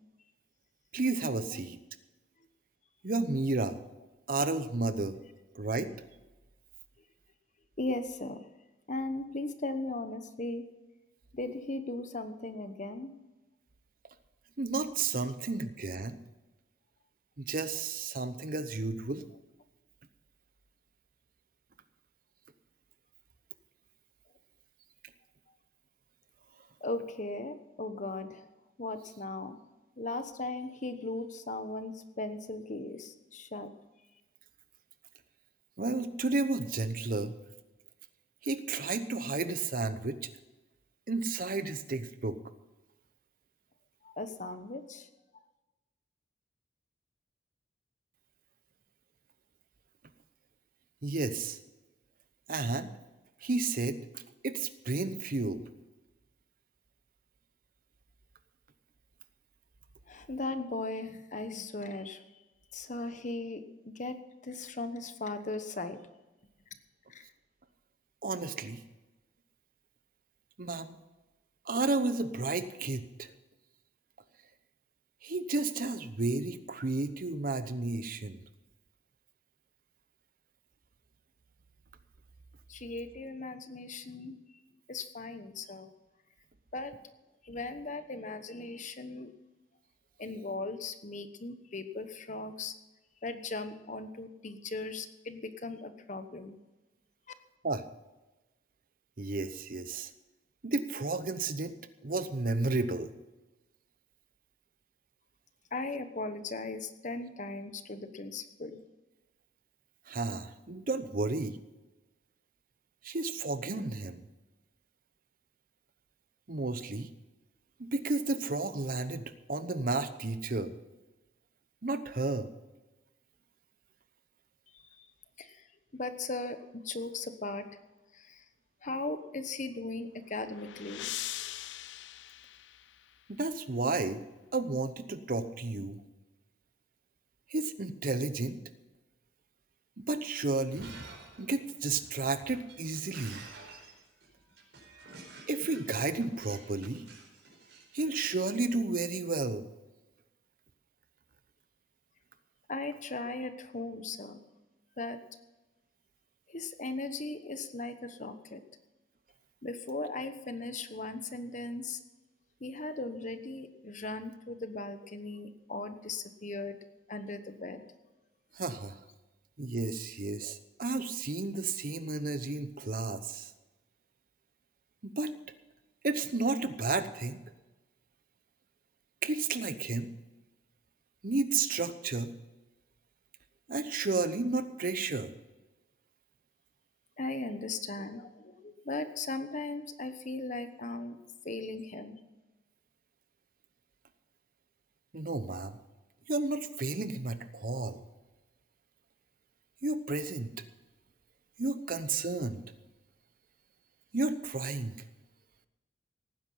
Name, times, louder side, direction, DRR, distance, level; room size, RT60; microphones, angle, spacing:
voice 1, 0.9-1.8 3.0-3.8 4.3-5.2 5.5-5.9 14.6-16.2 17.4-19.2 35.8-37.3 38.4-40.2 41.1-42.4 51.0-51.6 52.5-52.9 53.4-55.6 68.2-68.8 70.6-71.0 71.7-73.3 75.2-78.4 97.6-97.8 99.2-100.1 100.6-101.7 102.0-103.1 110.1-111.6 113.0-114.2 116.5-117.1 117.8-120.7 121.8-122.5 133.3-134.2 134.5-136.0 137.5-138.6 140.0-140.9 141.4-143.4 145.5-147.1 147.9-149.6 168.5-169.0 169.6-173.5 175.0-175.3 176.0-177.4 179.2-180.1 181.2-182.3 183.7-185.3 195.1-195.8 196.3-198.0 199.8-200.6 201.6-202.6 204.1-205.0, right 3 dB, 50° right, 12 dB, 0.9 m, -32 dB
voice 2, 7.8-8.4 8.9-10.6 11.3-13.1 26.8-28.4 28.8-29.6 30.0-33.7 44.0-45.1 60.1-62.2 62.7-63.6 63.9-64.2 64.4-66.0 67.1-67.3 82.7-84.4 84.9-85.9 86.7-86.9 87.4-89.3 90.2-92.7 93.2-96.6 105.7-108.8 124.7-125.0 125.4-125.6 125.9-126.6 126.8-127.6 128.1-128.4 128.8-131.1 152.7-154.4 155.0-155.2 156.5-158.6 159.6-162.0 162.6-166.8 167.1-167.8 187.2-191.2 191.4-192.2, left 2 dB, 45° left, 10 dB, 1.1 m, -38 dB
sound 1, 129.9-133.3, left 14 dB, 80° left, 0.4 m, -42 dB
Shatter, 140.6-148.6, right 3 dB, 80° right, 4.6 m, -51 dB
18.0 x 10.0 x 5.6 m, 1.1 s
head